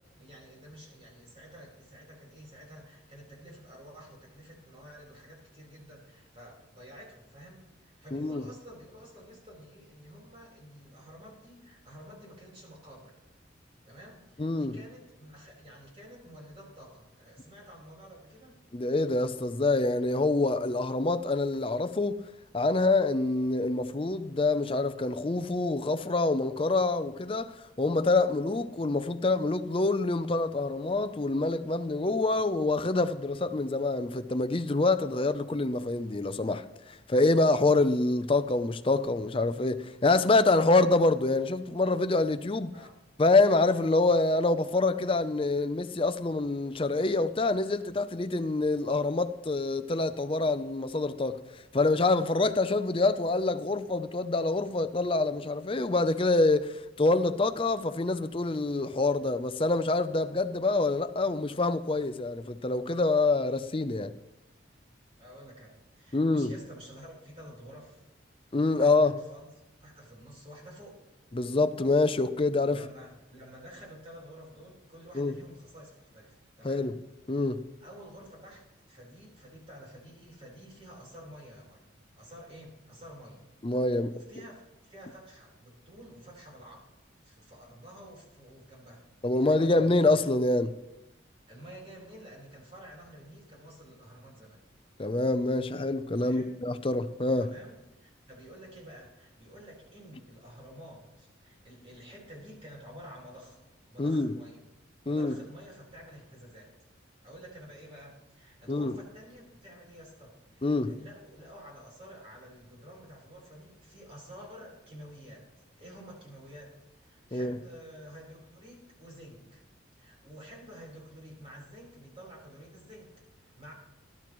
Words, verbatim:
يعني ده مش يعني ساعتها ساعتها كان ايه ساعتها كانت تكلفه ارواح وتكلفه موارد وحاجات كتير جدا فضيعتهم، فاهم؟ فبيقولوا مم. اصلا بيقولوا اصلا يا اسطى ان ايه ان هم ان الاهرامات دي الاهرامات دي ما كانتش مقابر، تمام؟ دي مم. كانت مخ... يعني كانت مولدات طاقه. سمعت عن الموضوع ده قبل كده؟ ده ايه ده يا اسطى؟ ازاي يعني؟ هو الاهرامات انا اللي اعرفه عنها ان المفروض ده مش عارف كان خوفو وخفرع ومنقرع وكده، وهم ثلاث ملوك، والمفروض ثلاث ملوك دول ليهم ثلاث اهرامات، والملك مبني جوه، واخدها في الدراسات من زمان. فانت ما جيش دلوقتي تغير لي كل المفاهيم دي لو سمحت. فايه بقى حوار الطاقه ومش طاقه ومش عارف ايه؟ يعني انا سمعت عن الحوار ده برضو، يعني شفت في مره فيديو على اليوتيوب، فاهم؟ عارف اللي هو انا وبتفرج كده عن ميسي اصله من شرقيه وبتاع، نزلت تحت لقيت ان الاهرامات آه، طلعت عباره عن مصادر طاقه. فانا مش عارف، اتفرجت على شويه فيديوهات وقال لك غرفه بتودي على غرفه يطلع على مش عارف ايه، وبعد كده تولد طاقه. ففي ناس بتقول الحوار ده، بس انا مش عارف ده بجد بقى ولا لا، ومش فاهمه كويس يعني. فانت لو كده بقى رسيني يعني. اقول لك انا، بص يا امم. اسطى، مش الهرم فيه ثلاث غرف؟ امم. واحده في اه. الارض، واحده في النص، واحده فوق. بالظبط، ماشي، اوكي، ده عارف. لما لما دخلوا الثلاث غرف دول كل واحده امم. فيهم خصائص مختلفه، تمام؟ حلو. امم. اول غرفه تحت، فدي فدي بتاع ده فدي ايه فدي فيها اثار ميه يا معلم. اثار ايه اثار ميه. ميه. وفيها فيها فتحه بالطول وفتحه بالعرض، في في ارضها وفي وفي جنبها. طب والميه دي جايه تمام. منين اصلا يعني؟ الميه جايه منين؟ لان كان فرع نهر النيل كان واصل للاهرامات زمان. تمام، ماشي، حلو، كلام فاهم؟ يحترم، ها. تمام. فبيقول لك ايه بقى بيقول لك ان الاهرامات، ال- الحته دي كانت عباره عن مضخه مضخه امم. ميه. مضخه امم. ميه فبتعمل اهتزازات. اقول لك انا بقى ايه بقى الغرفه امم. الثانيه بتعمل ايه يا اسطى؟ امم. لقوا لقوا على اثار على الجدران بتاعت الغرفه دي في اثار كيماويات. ايه هما الكيماويات؟ حمض ايه. آه، هيدروكلوريك وزنك. وحمض هيدروكلوريك مع الزنك بيطلع كلوريد الزنك، مع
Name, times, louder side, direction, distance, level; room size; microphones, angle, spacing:
voice 1, 0.2-13.2 13.8-18.6 42.7-43.0 65.2-68.1 68.7-69.5 69.8-71.0 72.7-76.9 77.3-77.4 77.8-78.6 78.9-81.8 82.1-83.4 83.9-86.9 87.2-89.0 89.4-90.2 91.5-94.6 96.2-96.5 97.4-103.6 103.9-104.6 105.1-106.7 107.2-115.4 115.7-119.6 120.0-123.7, equal, 30° right, 4.1 m, -50 dB
voice 2, 8.1-8.4 14.4-14.8 18.7-22.2 22.5-42.7 43.2-51.4 51.7-64.1 66.1-66.5 68.5-69.1 71.3-72.8 75.2-75.3 76.6-76.9 77.3-77.7 83.6-84.1 89.2-90.7 95.0-97.5 104.0-104.3 105.1-105.3 108.7-108.9 110.6-111.0 117.3-117.6, left 2 dB, 25° left, 0.5 m, -26 dB
19.0 x 12.0 x 3.1 m
head